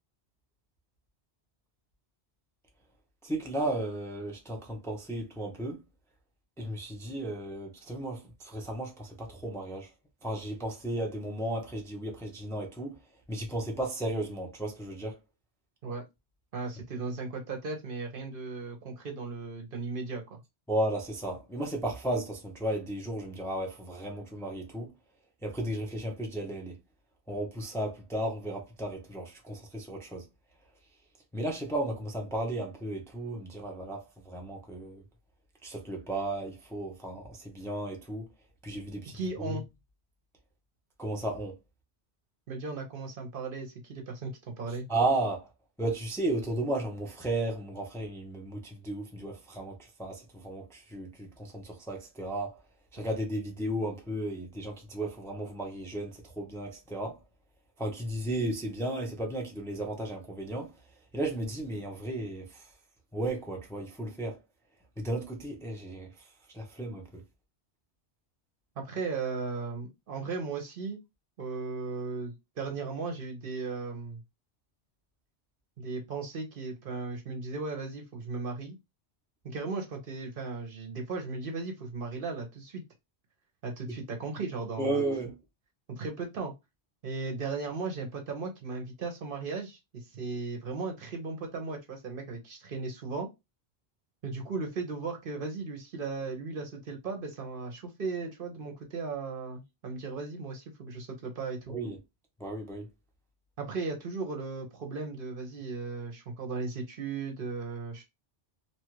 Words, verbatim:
Tu sais que là, euh, j'étais en train de penser et tout un peu, et je me suis dit, euh, parce que t'as vu, moi, récemment, je pensais pas trop au mariage. Enfin, j'y ai pensé à des moments, après je dis oui, après je dis non et tout, mais j'y pensais pas sérieusement, tu vois ce que je veux dire? Ouais. Enfin, c'était dans un coin de ta tête, mais rien de concret dans le dans l'immédiat, quoi. Voilà, c'est ça. Mais moi, c'est par phase, de toute façon, tu vois, il y a des jours où je me dis, ah ouais, faut vraiment que je me marie et tout. Et après, dès que je réfléchis un peu, je dis, allez, allez, on repousse ça à plus tard, on verra plus tard et tout, genre, je suis concentré sur autre chose. Mais là, je sais pas, on a commencé à me parler un peu et tout, me dire, ouais, voilà, faut vraiment que, que tu sautes le pas, il faut, enfin, c'est bien et tout. Puis j'ai vu des C'est petites qui vidéos. on? Comment ça, on? Me dit on a commencé à me parler, c'est qui les personnes qui t'ont parlé? Ah, bah tu sais, autour de moi, genre mon frère, mon grand frère, il me motive de ouf, il me dit, ouais, faut vraiment que tu fasses et tout, faut vraiment que tu, tu te concentres sur ça, et cetera. J'ai regardé des vidéos un peu, et des gens qui disent, ouais, faut vraiment vous marier jeune, c'est trop bien, et cetera. Enfin, qui disaient, c'est bien et c'est pas bien, qui donnent les avantages et inconvénients. Et là, je me dis, mais en vrai, pff, ouais, quoi, tu vois, il faut le faire. Mais d'un autre côté, eh, j'ai pff, j'ai la flemme un peu. Après, euh, en vrai, moi aussi, euh, dernièrement, j'ai eu des, euh, des pensées qui, enfin, je me disais, ouais, vas-y, il faut que je me marie. Donc, carrément, je comptais, enfin, j'ai- des fois, je me dis, vas-y, il faut que je me marie là, là, tout de suite. Là, tout de suite, t'as compris, genre Ouais, dans, ouais, ouais. dans très peu de temps. Et dernièrement, j'ai un pote à moi qui m'a invité à son mariage, et c'est vraiment un très bon pote à moi, tu vois, c'est un mec avec qui je traînais souvent. Et du coup, le fait de voir que, vas-y, lui aussi, il a, lui, il a sauté le pas, ben, ça m'a chauffé, tu vois, de mon côté à, à me dire, vas-y, moi aussi, il faut que je saute le pas et tout. Oui, bah oui, bah oui. Après, il y a toujours le problème de, vas-y, euh, je suis encore dans les études, euh,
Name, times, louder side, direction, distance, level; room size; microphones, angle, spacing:
voice 1, 3.2-5.8 6.6-9.9 10.2-12.9 13.3-15.2 20.7-24.9 25.4-26.7 27.3-30.2 31.3-35.0 35.6-38.2 38.6-39.6 41.0-41.5 44.9-45.5 45.8-52.6 52.9-57.2 57.8-60.7 61.1-62.6 63.1-64.4 65.0-66.1 66.5-67.2 84.8-85.3 101.7-102.0 102.4-102.9, right 1 dB, 5° left, 0.5 m, -34 dB
voice 2, 16.5-20.4 39.1-39.6 42.5-44.9 68.8-71.0 71.4-74.2 75.8-78.8 79.4-82.8 83.6-85.0 85.9-86.5 87.0-93.3 94.2-101.8 103.6-108.0, right 4 dB, 55° right, 0.8 m, -36 dB
2.8 x 2.3 x 3.0 m
omnidirectional pair, 1.1 m